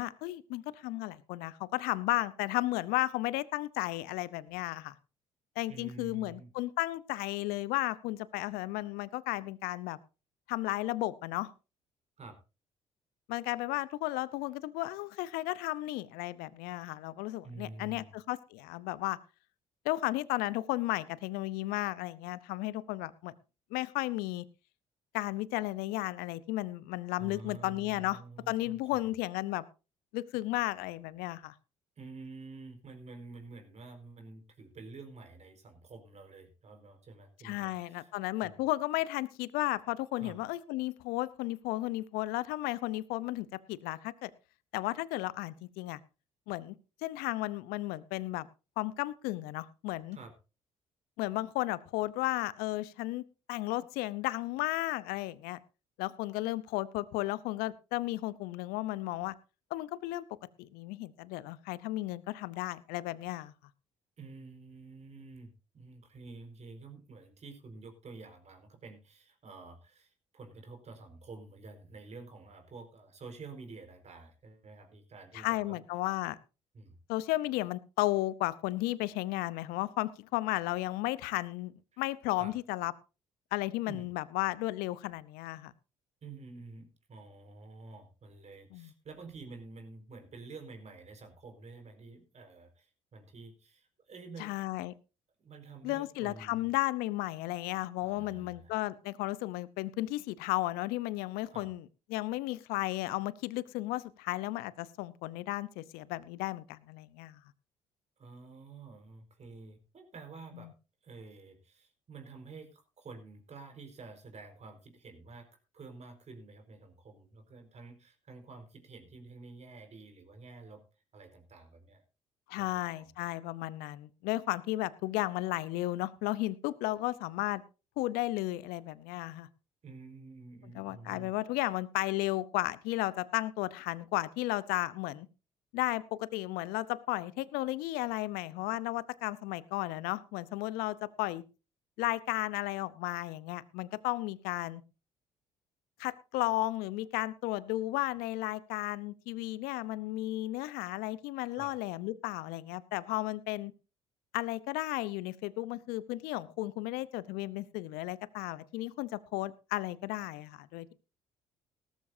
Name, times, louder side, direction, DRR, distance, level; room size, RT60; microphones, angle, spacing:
voice 1, 0.0-4.9 5.6-10.0 10.5-11.5 13.3-19.2 19.8-23.3 23.7-24.4 25.1-28.2 28.5-29.6 30.1-31.5 37.4-44.3 44.7-46.0 46.5-46.7 47.0-48.5 48.8-50.2 51.2-53.2 53.5-55.6 56.0-59.3 59.7-60.2 60.6-63.5 75.3-76.4 77.1-82.9 83.5-85.7 88.7-88.9 94.4-94.9 95.8-101.8 102.1-107.4 122.5-127.6 128.0-129.5 130.7-135.3 135.7-141.4 142.0-144.8 146.0-153.7 154.3-160.9, left 18 dB, 70° left, 19 dB, 0.8 m, -34 dB
voice 2, 5.7-6.5 12.2-12.4 17.4-18.1 27.2-29.1 32.0-38.1 38.4-38.6 40.2-40.4 50.1-50.3 64.2-75.8 76.7-77.0 81.9-82.0 82.4-82.5 83.8-84.1 86.2-94.7 95.4-96.7 98.0-98.7 101.5-101.7 108.2-110.7 111.0-122.0 122.6-123.1 129.8-131.3 151.6-151.7, right 3 dB, 45° right, 5 dB, 4.7 m, -49 dB
18.0 x 13.5 x 2.7 m, 0.32 s
hypercardioid pair, 55°, 16 cm